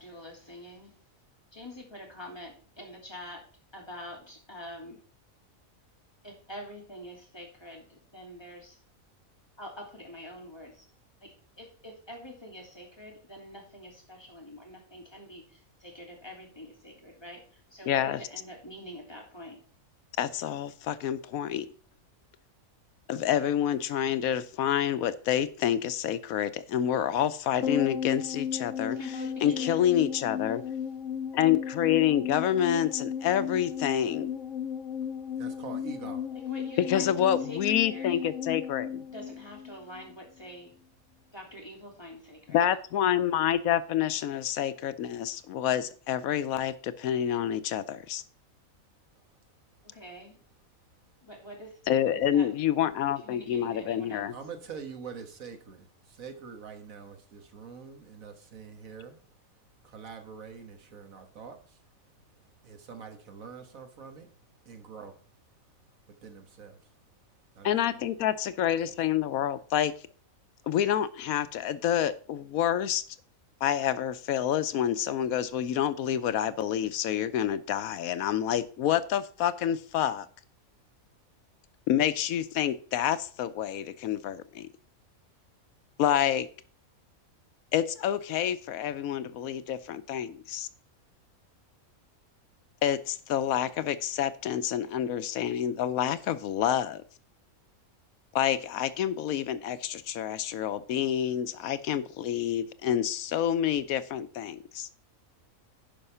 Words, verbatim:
Jewel is singing. Jamesy put a comment in the chat about um, if everything is sacred, then there's, I'll, I'll put it in my own words, like if, if everything is sacred, then nothing is special anymore. Nothing can be sacred if everything is sacred, right? So yes. What does it end up meaning at that point? That's the whole fucking point of everyone trying to define what they think is sacred, and we're all fighting against each other and killing each other and creating governments and everything. That's called ego. Like because of what we think is sacred. Doesn't have to align what, say, Doctor Evil finds sacred. That's why my definition of sacredness was every life depending on each other's. What is uh, and you weren't, I don't think you might have been here. I'm going to tell you what is sacred. Sacred right now is this room and us sitting here, collaborating and sharing our thoughts. And somebody can learn something from it and grow within themselves. That's and I think that's the greatest thing in the world. Like, we don't have to, the worst I ever feel is when someone goes, well, you don't believe what I believe, so you're going to die. And I'm like, what the fucking fuck makes you think that's the way to convert me? Like, it's okay for everyone to believe different things. It's the lack of acceptance and understanding, the lack of love. Like, I can believe in extraterrestrial beings. I can believe in so many different things.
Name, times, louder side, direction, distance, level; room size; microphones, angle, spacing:
voice 1, 0.0-0.9 1.5-3.4 3.7-5.0 6.2-8.8 9.6-10.9 11.2-19.6 28.8-29.9 36.3-38.2 39.1-40.7 41.3-42.7 49.8-50.4 51.2-52.5 53.2-54.3, left 1 dB, 20° left, 2.9 m, -45 dB
voice 2, 17.9-18.2 20.2-21.7 23.1-29.0 29.4-30.6 31.3-34.3 36.8-38.9 42.5-48.2 51.9-54.3 67.6-69.9 70.7-73.0 73.6-80.3 81.9-84.7 86.0-86.5 87.7-90.7 92.8-97.0 98.3-104.9, left 10 dB, 85° left, 1.1 m, -28 dB
sound 1, 27.6-40.1 40.4-40.5, left 8 dB, 65° left, 1.3 m, -35 dB
voice 3, 35.4-36.2 54.3-59.2 59.8-61.8 62.6-64.3 64.7-65.1 66.1-66.8 67.6-68.0 68.7-68.8, right 6 dB, 75° right, 1.7 m, -45 dB
10.5 x 5.3 x 5.5 m
omnidirectional pair, 1.5 m